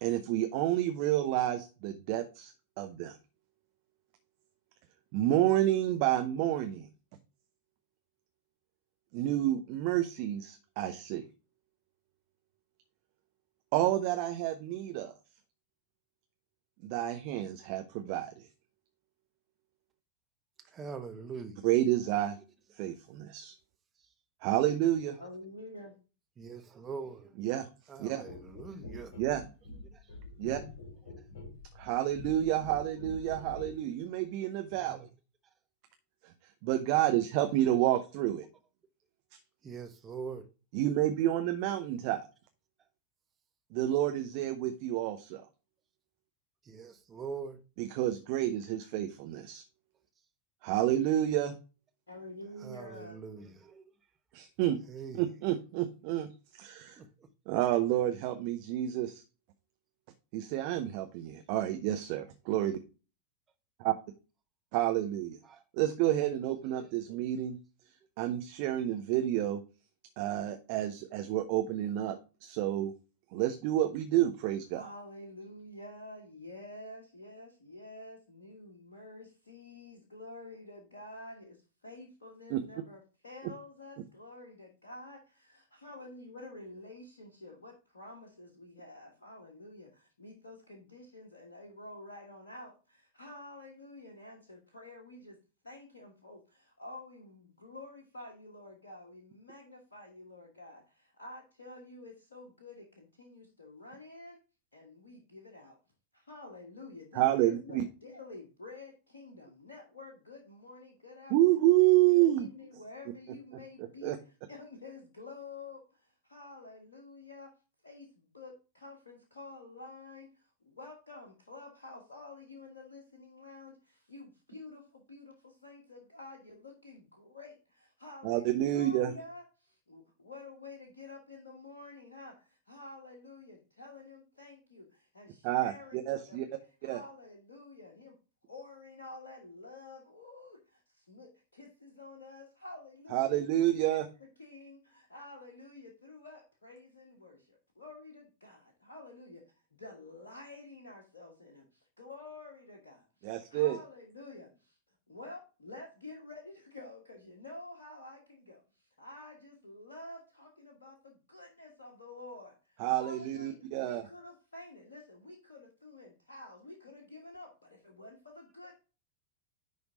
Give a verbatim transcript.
And if we only realize the depths of them. Morning by morning, new mercies I see. All that I have need of, thy hands have provided. Hallelujah. Great is thy faithfulness. Hallelujah. Hallelujah. Yes, Lord. Yeah. Yeah. Hallelujah. Yeah. Yeah. Hallelujah. Hallelujah. Hallelujah. You may be in the valley, but God is helping you to walk through it. Yes, Lord. You may be on the mountaintop. The Lord is there with you also. Yes, Lord. Because great is his faithfulness. Hallelujah. Hallelujah. Hey. Oh, Lord, help me, Jesus. He said, I am helping you. All right. Yes, sir. Glory to God. Hallelujah. Let's go ahead and open up this meeting. I'm sharing the video uh, as, as we're opening up. So let's do what we do. Praise God. Hallelujah. Yes, yes, yes. New mercies. Glory to God. His faithfulness never fails us. Glory to God. Hallelujah. What a relationship. What promises we have. Hallelujah. Meet those conditions and they roll right on out. Hallelujah. And answered prayer. We just thank him for, oh, we glorify you, Lord God. We magnify you, Lord God. I tell you, it's so good. It continues to run in and we give it out. Hallelujah. This Hallelujah. is the Daily Bread Kingdom Network. Good morning, good afternoon, Woo-hoo. Good evening, wherever you may be in this globe. Hallelujah. Facebook conference call line. Welcome, Clubhouse, all of you in the listening lounge. You beautiful, beautiful saints of God. You're looking great. Hallelujah. Hallelujah. What a way to get up in the morning, huh? Hallelujah. Telling him thank you and sharing ah, yes, with him. Yes, yes. Hallelujah. Him pouring all that love. Ooh, kisses on us. Hallelujah. Hallelujah. The King. Hallelujah. Throughout praise and worship. Glory to God. Hallelujah. Delighting ourselves in him. Glory to God. That's it. Hallelujah. Well, let's get ready to go because you know how I can go. I just love talking about the goodness of the Lord. Hallelujah. We could have fainted. Listen, we could have threw in towels. We could have given up. But if it wasn't for the good,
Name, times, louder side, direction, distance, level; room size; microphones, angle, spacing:
voice 1, 0.0-3.2 5.1-6.9 9.1-11.2 13.7-15.1 16.8-18.3 21.6-22.4 22.8-23.5 24.4-25.2 27.4-27.7 28.0-28.2 29.2-29.4 30.4-30.6 31.8-35.1 36.6-38.4 40.7-42.2 43.7-45.4 47.8-49.6 50.6-51.5 54.3-54.8 55.1-56.3 56.5-57.0 57.5-59.2 60.3-62.2 62.5-62.8 63.8-63.9 64.7-65.4 65.7-67.6 68.2-69.6 70.2-72.9 73.3-74.9 82.5-82.6 107.1-107.8 111.3-112.5 114.0-114.2 128.2-129.1 135.4-136.4 136.8-137.0 143.1-144.1 153.2-153.8 162.8-164.0, right 13 dB, 45° right, 0.7 m, -29 dB
voice 2, 20.7-21.6 26.4-27.4 27.9-29.1 29.9-30.0 34.8-35.1 39.6-40.4 46.6-47.6 52.6-53.9 54.9-55.2 57.0-57.3 65.4-65.6 66.6-67.2, right 5 dB, 25° right, 1.1 m, -43 dB
voice 3, 25.2-26.0 52.1-53.2 74.7-85.2 85.5-95.4 95.6-104.4 104.7-105.8 106.1-117.5 117.8-136.5 136.8-144.0 144.4-154.8 155.1-158.6 159.0-168.8, left 2 dB, 70° left, 1.3 m, -49 dB
sound 1, 28.3-33.8 34.7-34.9, left 2 dB, 55° left, 2.6 m, -46 dB
10.5 x 3.5 x 3.8 m
figure-of-eight pair, 90°, 0 cm